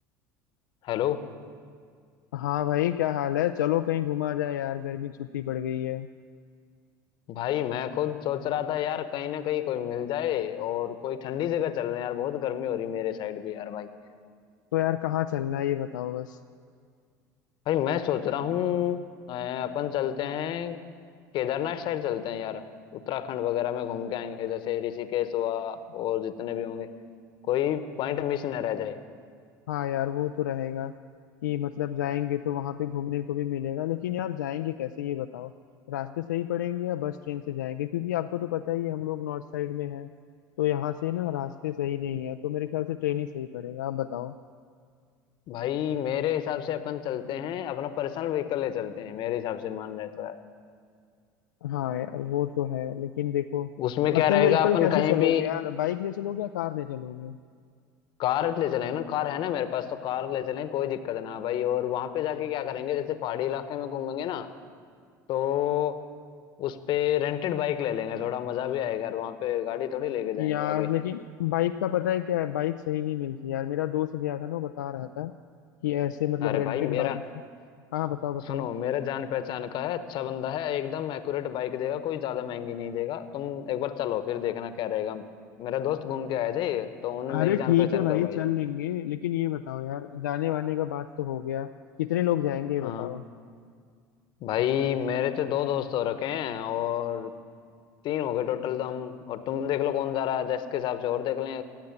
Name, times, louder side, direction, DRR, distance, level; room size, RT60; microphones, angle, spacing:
voice 1, 0.8-1.2 7.3-13.9 17.7-20.8 21.3-22.6 22.9-26.9 27.5-29.0 45.5-50.4 53.8-55.5 58.2-64.5 65.3-66.0 66.6-70.9 76.4-77.2 78.5-85.2 85.6-88.4 92.8-93.1 94.4-97.3 98.0-101.6, left 11 dB, 55° left, 11 dB, 1.0 m, -29 dB
voice 2, 2.3-6.1 14.7-16.4 29.7-31.0 31.4-35.5 35.9-40.1 40.6-44.3 51.6-53.7 54.1-57.4 70.2-75.3 75.8-77.2 77.9-78.7 87.3-91.7 92.0-93.2, left 12 dB, 80° left, 7 dB, 0.4 m, -29 dB
17.0 x 8.3 x 8.5 m, 2.1 s
hypercardioid pair, 75°, 10 cm